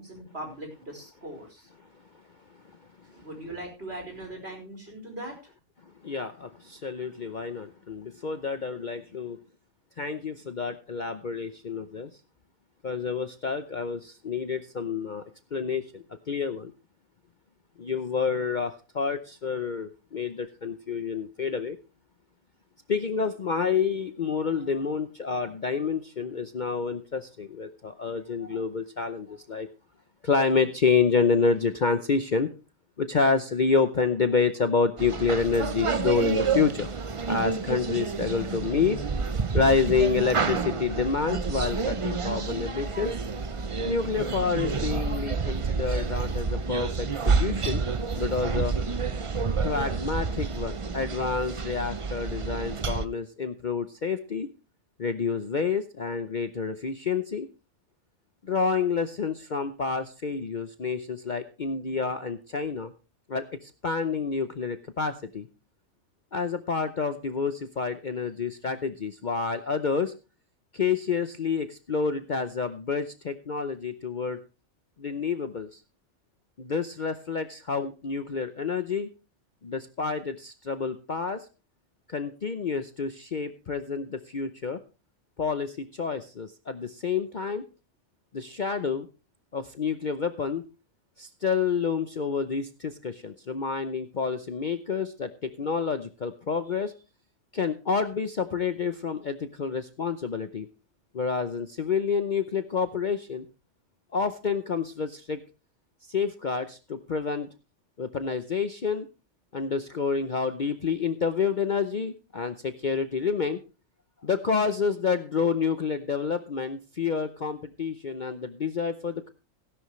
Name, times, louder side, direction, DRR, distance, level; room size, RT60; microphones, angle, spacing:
voice 1, 0.0-1.7 3.1-5.3, right 1 dB, 50° right, 2 dB, 5.4 m, -40 dB
voice 2, 6.0-9.4 10.0-12.1 12.8-15.2 15.5-16.7 17.8-21.8 22.9-29.7 30.2-32.5 33.0-36.9 37.3-39.0 39.2-43.2 43.8-47.8 48.1-48.7 49.6-54.5 55.0-57.5 58.4-62.9 63.3-65.5 66.3-70.1 70.7-74.4 75.0-75.8 76.6-79.1 79.6-81.4 82.1-84.8 85.4-87.6 88.3-89.1 89.5-90.7 91.2-96.9 97.5-100.7 101.1-103.4 104.1-105.4 106.1-107.5 108.0-109.1 109.5-113.6 114.2-119.3, left 5 dB, 45° left, 9 dB, 0.8 m, -28 dB
sound 1, 35.0-53.0, right 4 dB, 35° right, 0.5 m, -29 dB
17.0 x 10.5 x 3.1 m, 0.32 s
omnidirectional pair, 1.4 m